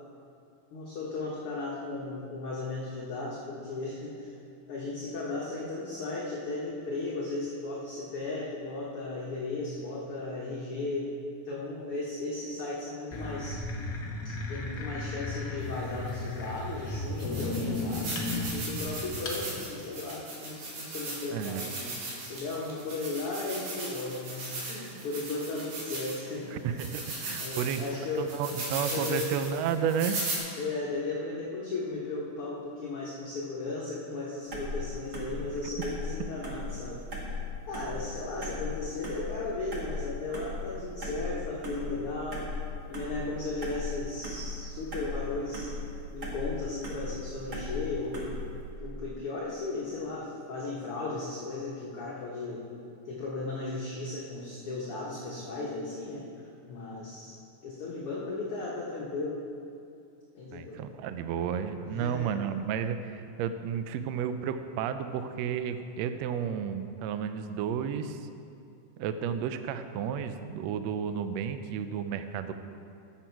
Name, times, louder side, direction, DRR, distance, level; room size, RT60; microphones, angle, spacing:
voice 1, 0.7-4.3 4.7-11.1 11.5-13.6 14.2-18.0 18.5-26.9 27.4-28.2 28.6-29.3 30.6-37.0 37.7-42.5 42.9-45.7 46.1-48.3 48.8-52.6 53.1-57.3 57.6-59.4 60.3-60.8 61.8-62.3, left 3 dB, 55° left, -5 dB, 1.9 m, -36 dB
sound 1, 13.1-19.4, left 2 dB, 80° left, 0.8 m, -35 dB
sound 2, 16.1-16.2 16.8-16.9 17.2-26.3 26.8-30.4, right 2 dB, 70° right, 3.6 m, -38 dB
voice 2, 21.3-21.6 26.5-27.8 28.2-30.2 60.5-68.3 69.0-72.5, right 8 dB, 85° right, 10 dB, 1.5 m, -32 dB
Turn Signal Int. Persp, 34.5-48.7, left 2 dB, 40° right, 1.7 m, -38 dB
14.0 x 8.8 x 4.6 m, 2.6 s
omnidirectional pair, 3.7 m